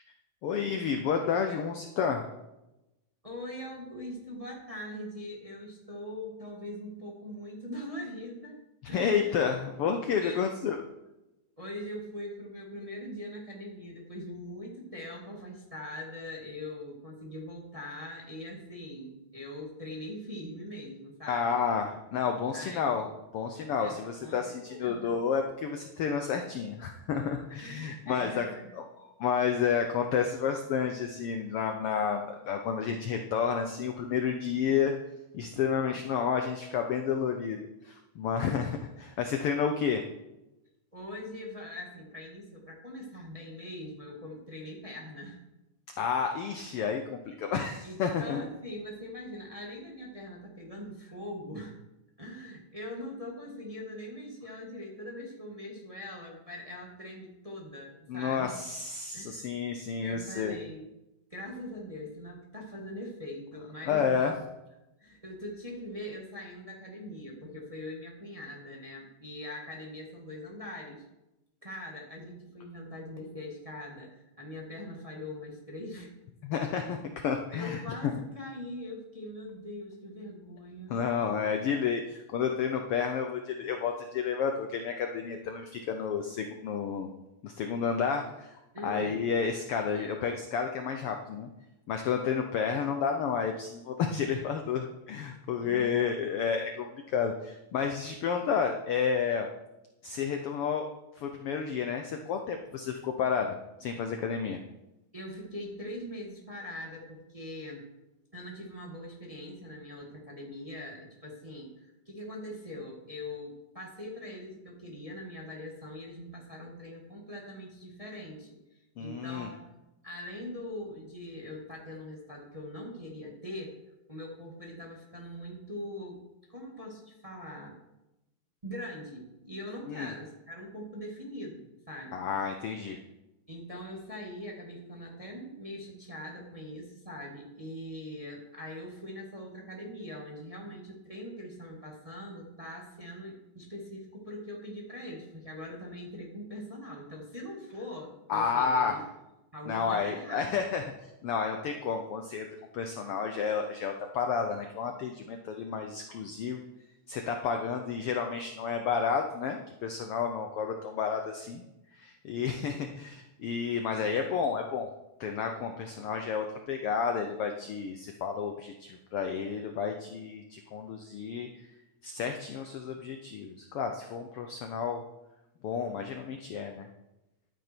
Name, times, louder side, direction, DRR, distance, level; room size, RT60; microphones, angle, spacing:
voice 1, 0.4-2.3 8.8-10.8 21.3-23.1 23.3-28.5 28.7-28.8 29.2-34.9 35.3-40.0 46.0-48.4 58.1-60.5 63.8-64.3 76.4-77.0 77.2-78.1 80.9-87.1 87.4-91.5 91.9-99.5 100.0-100.9 101.2-104.6 119.0-119.5 129.9-130.1 132.1-133.0 148.3-149.0 149.7-152.5 152.7-156.6 157.1-161.6 161.9-164.9 165.2-171.7 172.0-175.0 175.6-176.9, left 6 dB, 70° left, 4 dB, 1.4 m, -31 dB
voice 2, 3.2-9.5 10.2-10.4 11.6-21.6 22.5-23.1 23.8-25.1 27.6-28.7 40.9-45.4 47.8-51.8 52.2-58.6 59.1-59.6 60.0-60.8 61.3-64.4 65.0-71.0 71.6-76.1 77.5-81.3 88.7-89.3 95.6-96.0 105.1-107.8 108.3-119.7 120.0-123.8 124.1-126.2 126.5-127.8 128.6-132.2 133.5-149.0 149.5-150.6, left 1 dB, 15° right, -2 dB, 1.4 m, -42 dB
12.0 x 9.2 x 4.5 m, 0.95 s
omnidirectional pair, 3.4 m